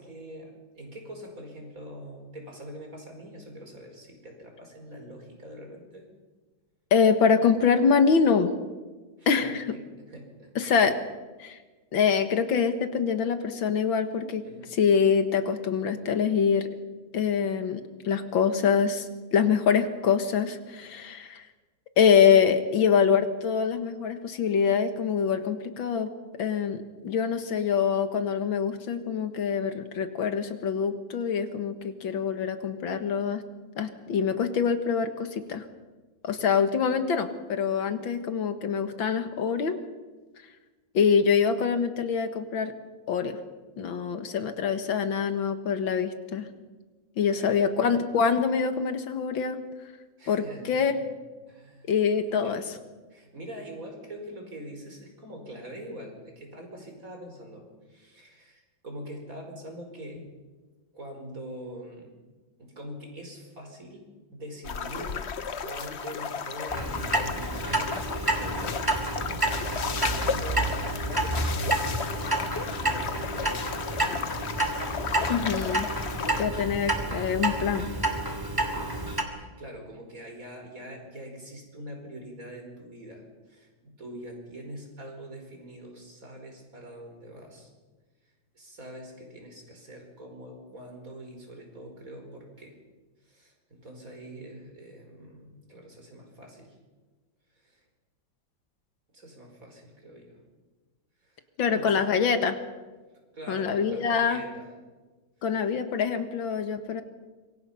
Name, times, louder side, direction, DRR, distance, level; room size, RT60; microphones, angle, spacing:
voice 1, 0.0-6.1 9.2-9.5 10.0-10.8 14.4-14.7 47.2-47.8 50.2-51.1 51.5-51.9 52.2-52.7 53.1-60.3 60.9-62.1 62.6-64.0 64.3-65.3 65.6-69.5 69.8-74.4 79.2-87.7 88.5-92.8 93.2-96.8 97.5-97.8 99.1-100.4 101.2-102.0 103.3-104.7 105.4-105.6, equal, 45° right, 2 dB, 5.3 m, -44 dB
voice 2, 6.9-8.5 9.3-9.7 10.6-11.0 11.4-11.6 11.9-14.4 14.8-16.7 17.1-21.5 22.0-33.4 33.8-35.6 36.2-39.8 40.9-42.7 43.1-43.4 43.8-46.5 47.2-49.6 50.3-51.0 51.9-52.6 75.3-75.9 76.2-77.9 101.6-102.6 103.5-104.4 105.4-107.0, left 6 dB, 80° left, 9 dB, 2.2 m, -25 dB
sound 1, 64.6-76.4, left 6 dB, 45° left, 1.0 m, -34 dB
Clock, 66.7-79.2, right 1 dB, 10° right, 2.6 m, -29 dB
26.0 x 23.5 x 5.7 m, 1.3 s
omnidirectional pair, 2.1 m